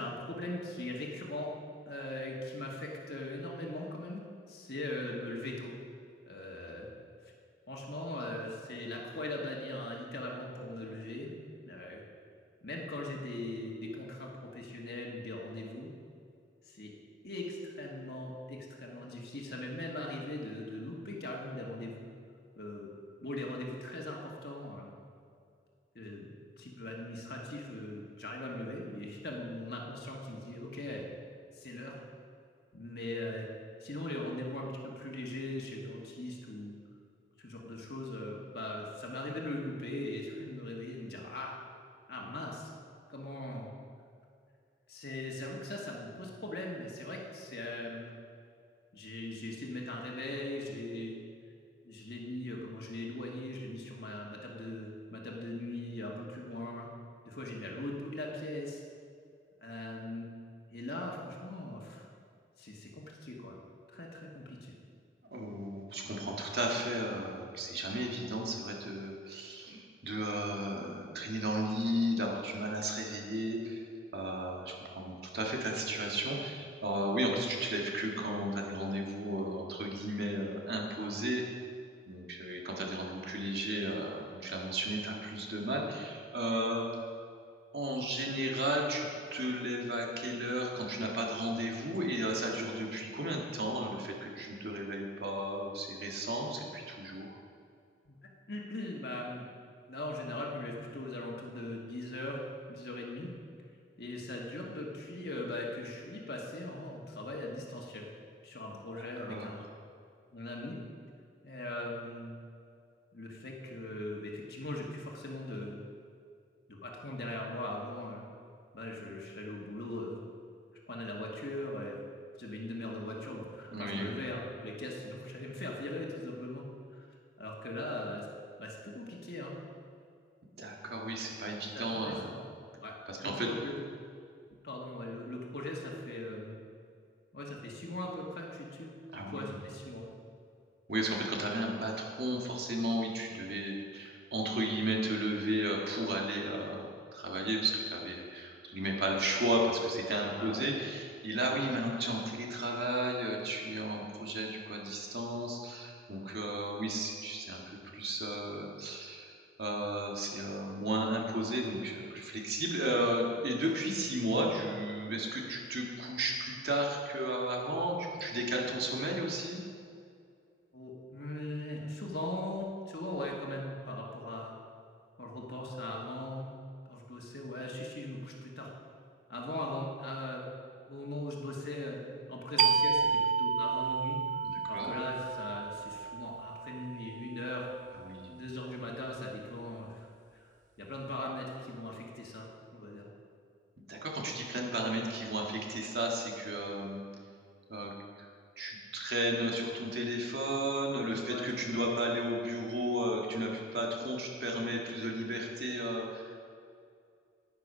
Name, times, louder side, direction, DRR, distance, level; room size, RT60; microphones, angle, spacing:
voice 1, 0.0-1.5 1.9-4.2 4.5-5.7 6.3-6.9 7.2-7.3 7.7-11.3 11.7-12.0 12.6-15.9 16.6-16.9 17.2-22.1 22.5-22.9 23.2-24.9 25.9-31.1 31.5-32.0 32.7-33.5 33.8-36.7 37.4-41.5 42.1-42.7 43.1-43.7 44.9-48.1 48.9-51.2 51.8-56.9 57.2-58.8 59.6-60.3 60.7-62.1 62.6-63.5 63.9-64.8 98.0-99.4 99.9-102.4 102.7-103.3 104.0-108.1 108.4-109.7 110.3-110.8 111.4-112.3 113.1-115.8 116.7-118.2 118.7-120.2 120.9-122.0 122.4-126.7 126.9-127.1 127.4-128.3 128.6-129.5 131.7-132.4 132.8-133.0 133.2-133.7 134.5-136.6 137.3-140.1 150.3-150.7 151.6-151.7 170.7-174.6 175.2-176.5 176.9-178.7 179.3-180.5 180.9-187.7 188.3-190.5 190.8-193.1 201.2-201.8, left 1 dB, 65° left, -1 dB, 1.4 m, -40 dB
voice 2, 65.3-73.8 74.1-81.4 82.1-86.8 87.7-97.3 108.9-109.5 123.7-124.2 130.6-132.3 133.1-133.5 139.1-139.6 140.9-159.3 159.6-169.6 184.4-184.9 188.0-188.3 193.9-197.0 197.7-197.9 198.2-198.3 198.6-206.4, right 1 dB, 65° right, 0 dB, 1.7 m, -34 dB
sound 1, 182.6-187.9, right 5 dB, 45° right, 0.3 m, -31 dB
9.8 x 9.7 x 5.5 m, 2.3 s
head